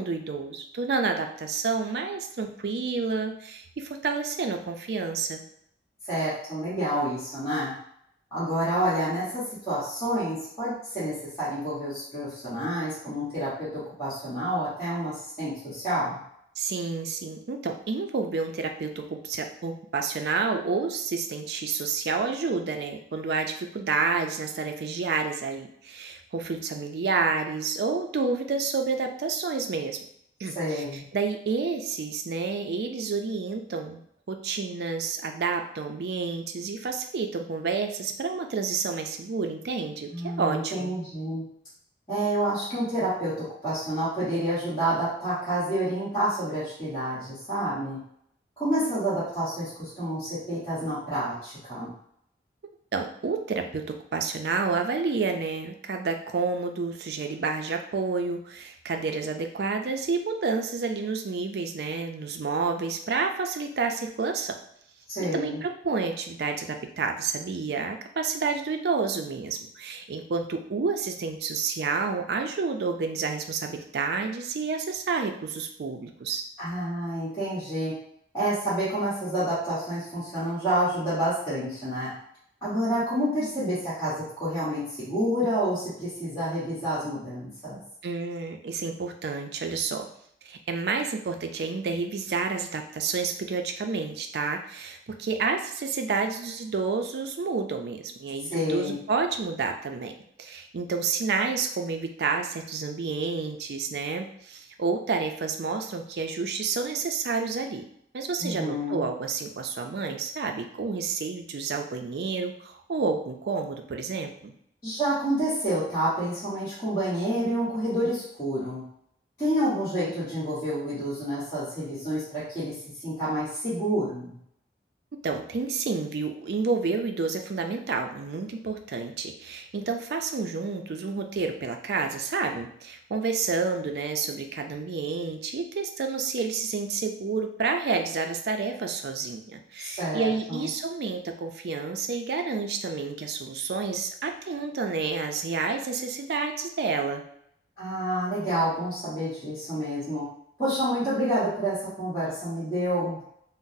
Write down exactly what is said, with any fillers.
do idoso, tornando a adaptação mais tranquila e fortalecendo a confiança. Certo, legal isso, né? Agora, olha, nessas situações pode ser necessário envolver os profissionais, como um terapeuta ocupacional ou até um assistente social? Sim, sim. Então, envolver um terapeuta ocupacia- ocupacional ou assistente social ajuda, né? Quando há dificuldades nas tarefas diárias aí, conflitos familiares ou dúvidas sobre adaptações mesmo. Sei. Daí esses, né, eles orientam rotinas, adaptam ambientes e facilitam conversas para uma transição mais segura, entende? O que é Hum, ótimo. entendi. É, eu acho que um terapeuta ocupacional poderia ajudar a adaptar a casa e orientar sobre a atividade, sabe? Como essas adaptações costumam ser feitas na prática? Então, o terapeuta ocupacional avalia, né, cada cômodo, sugere barras de apoio, cadeiras adequadas e mudanças ali nos níveis, né, nos móveis, para facilitar a circulação. E também Sei. propõe atividades adaptadas, sabia? À capacidade do idoso mesmo. Enquanto o assistente social ajuda a organizar responsabilidades e acessar recursos públicos. Ah, entendi. É, saber como essas adaptações funcionam já ajuda bastante, né? Agora, como perceber se a casa ficou realmente segura ou se precisa revisar as mudanças? Hum, isso é importante, olha só. É mais importante ainda revisar as adaptações periodicamente, tá? Porque as necessidades dos idosos mudam mesmo, e aí do idoso Sei. pode mudar também. Então, sinais como evitar certos ambientes, né? Ou tarefas mostram que ajustes são necessários ali. Mas você já notou Uhum. algo assim com a sua mãe, sabe? Com receio de usar o banheiro ou algum cômodo, por exemplo? Já aconteceu, tá? Principalmente com banheiro e um corredor escuro. Tem algum jeito de envolver o idoso nessas revisões para que ele se sinta mais seguro? Então, tem sim, viu? Envolver o idoso é fundamental, é muito importante. Então, façam juntos um roteiro pela casa, sabe? Conversando, né, sobre cada ambiente e testando se ele se sente seguro para realizar as tarefas sozinha. E aí, Certo. isso aumenta a confiança e garante também que as soluções atentam, né, às reais necessidades dela. Ah, legal, bom saber disso mesmo. Poxa, muito obrigada por essa conversa. Me deu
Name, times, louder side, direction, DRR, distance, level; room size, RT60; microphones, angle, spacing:
voice 1, 0.0-5.4 16.6-30.0 30.4-34.0 34.3-40.9 52.9-64.6 65.2-76.4 88.0-90.1 90.4-100.1 100.4-107.8 108.1-114.5 119.9-120.1 125.2-147.2, right 4 dB, 65° right, 5 dB, 0.4 m, -29 dB
voice 2, 6.1-7.7 8.3-13.7 14.0-16.2 30.5-31.1 40.1-41.4 42.1-43.3 43.6-48.0 48.6-51.9 65.1-65.6 76.6-77.9 78.3-82.1 82.6-87.8 98.5-98.9 108.4-109.1 114.8-118.8 119.4-124.4 139.8-140.7 147.8-150.2 150.6-153.2, right 1 dB, 20° left, -14 dB, 1.1 m, -28 dB
3.8 x 2.0 x 2.6 m, 0.69 s
head